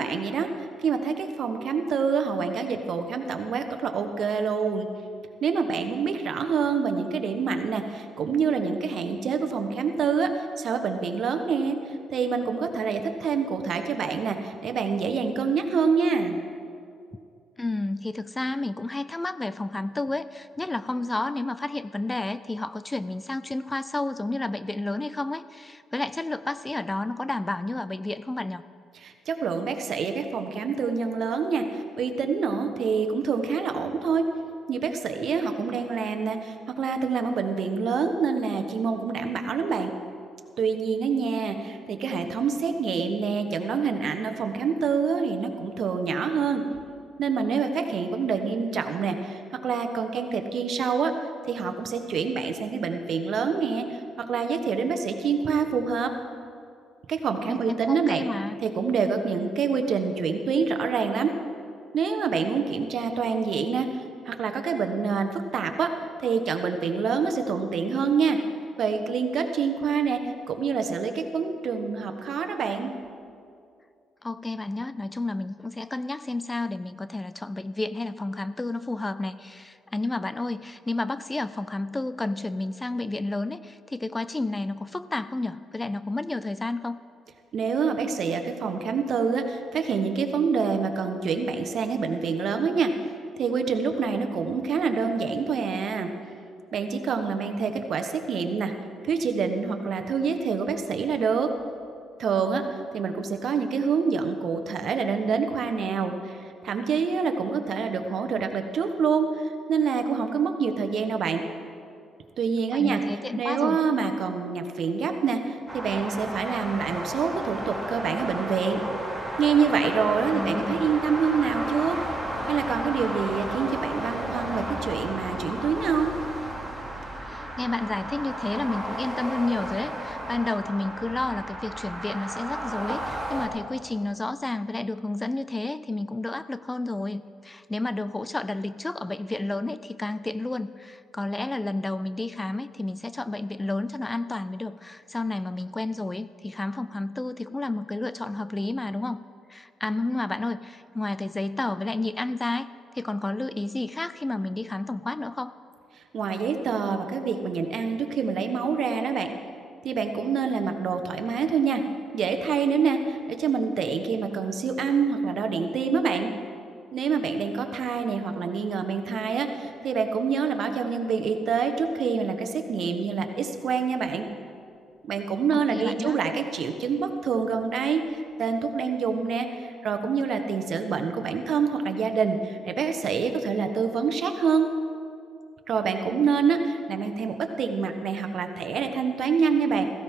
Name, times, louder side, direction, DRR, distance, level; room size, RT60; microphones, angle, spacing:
voice 1, 0.0-4.9 5.4-11.8 12.1-16.4 29.0-34.2 34.7-39.9 40.6-46.6 47.2-51.1 51.5-54.0 54.3-56.1 57.1-58.2 58.6-61.3 61.9-63.9 64.2-65.9 66.2-68.4 68.8-72.9 87.5-92.9 93.4-96.1 96.7-98.7 99.0-101.5 102.2-102.6 102.9-111.4 112.4-113.0 113.4-118.8 119.4-122.0 122.5-126.2 156.1-159.3 159.8-161.8 162.1-166.3 166.9-174.2 175.1-178.0 178.4-184.7 185.7-189.8, right 5 dB, 65° right, 6 dB, 1.2 m, -26 dB
voice 2, 17.6-28.6 57.5-58.6 74.2-87.0 112.7-113.8 120.3-120.9 127.2-149.2 149.5-152.7 152.9-155.6 175.5-176.2, left 2 dB, 15° left, 14 dB, 0.4 m, -31 dB
sound 1, 115.7-133.5, right 1 dB, ahead, 2.5 m, -33 dB
16.0 x 15.0 x 3.7 m, 2.3 s
cardioid pair, 90°, 0 cm